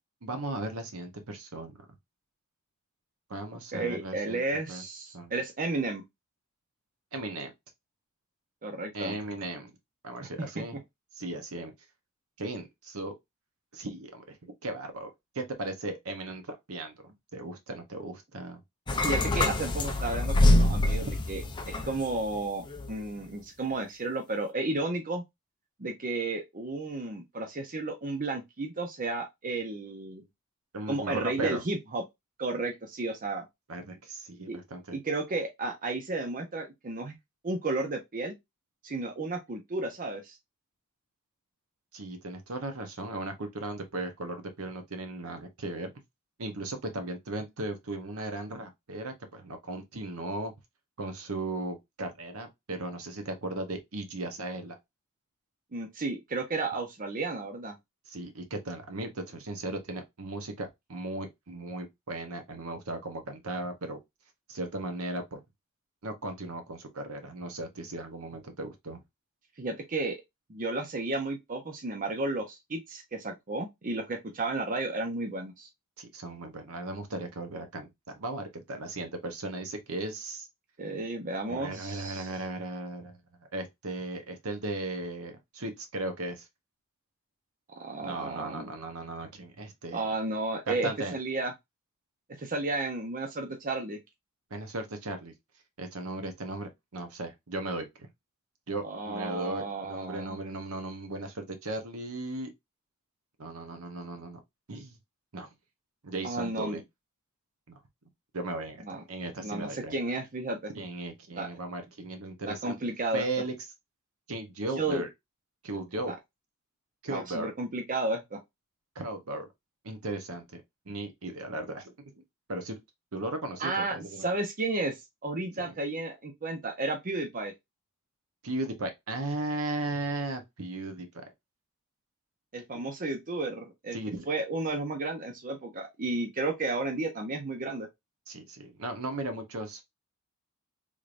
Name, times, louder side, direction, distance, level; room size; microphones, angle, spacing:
voice 1, 0.2-1.9 3.3-4.4 4.7-4.8 5.1-5.3 7.1-7.5 8.9-9.7 10.0-10.8 11.2-11.7 12.4-13.1 13.7-18.6 30.7-31.6 33.7-34.8 41.9-45.9 46.4-50.5 51.0-54.8 58.1-64.0 64.5-65.4 66.0-69.0 76.0-80.5 81.5-83.2 83.5-86.5 88.0-90.0 90.7-91.1 94.5-95.3 95.8-98.1 98.7-102.5 103.4-104.4 104.7-105.0 105.3-105.5 106.0-106.8 107.7-107.8 108.3-109.9 110.7-112.8 113.1-113.5 114.3-115.1 115.6-116.1 117.0-117.5 118.9-119.5 119.8-120.6 120.9-121.8 122.5-122.8 123.1-124.3 125.6-125.7 128.4-131.2 133.9-134.3 138.3-139.8, right 2 dB, 65° right, 1.0 m, -36 dB
voice 2, 3.7-6.0 8.6-9.2 10.2-10.3 10.6-10.7 19.0-25.2 25.8-30.2 30.9-32.0 32.4-33.4 34.5-34.6 34.9-37.2 37.4-38.3 38.8-40.4 55.7-57.8 69.6-70.2 70.5-75.7 80.8-82.3 87.8-88.7 89.9-91.5 92.4-94.0 98.8-100.4 106.2-106.8 108.8-109.0 109.4-110.7 111.4-111.5 112.5-113.2 114.8-115.0 116.1-116.2 117.1-118.4 123.6-127.5 132.5-134.0 134.3-137.9, right 2 dB, 40° right, 0.7 m, -33 dB
sound 1, 18.9-22.3 22.7-22.9, left 1 dB, 20° left, 0.5 m, -25 dB
3.7 x 3.3 x 2.5 m
head